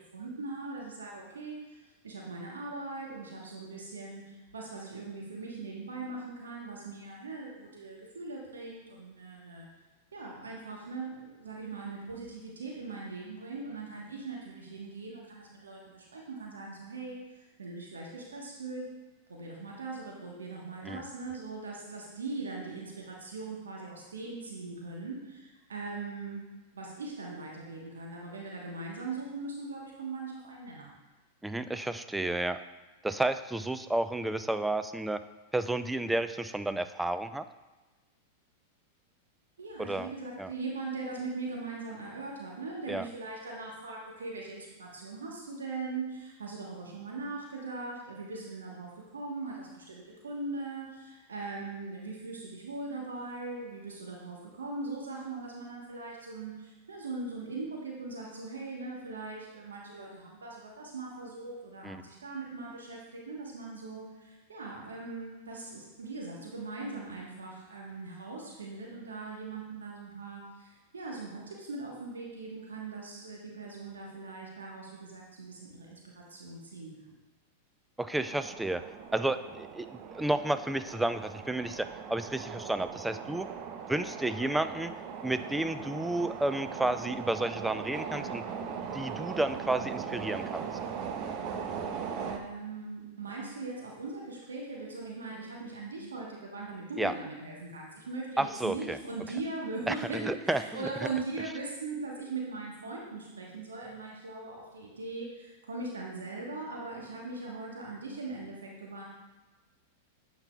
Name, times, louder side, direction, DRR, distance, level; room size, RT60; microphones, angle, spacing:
voice 1, 0.0-9.7 10.1-18.9 19.3-26.4 26.7-30.9 39.6-77.2 92.2-109.0, right 3 dB, 80° right, -2 dB, 1.1 m, -40 dB
voice 2, 31.4-32.6 33.0-35.2 35.5-37.4 39.8-40.1 40.4-40.5 42.9-43.1 61.8-62.0 78.0-78.8 79.1-83.5 83.9-84.9 85.2-88.4 88.9-90.7 97.0-97.1 98.4-99.0 99.9-100.6, right 2 dB, 5° right, 11 dB, 0.3 m, -31 dB
sound 1, 78.2-92.4, right 6 dB, 45° right, 0.6 m, -39 dB
8.8 x 5.7 x 2.3 m, 1.2 s
hypercardioid pair, 100°, 0 cm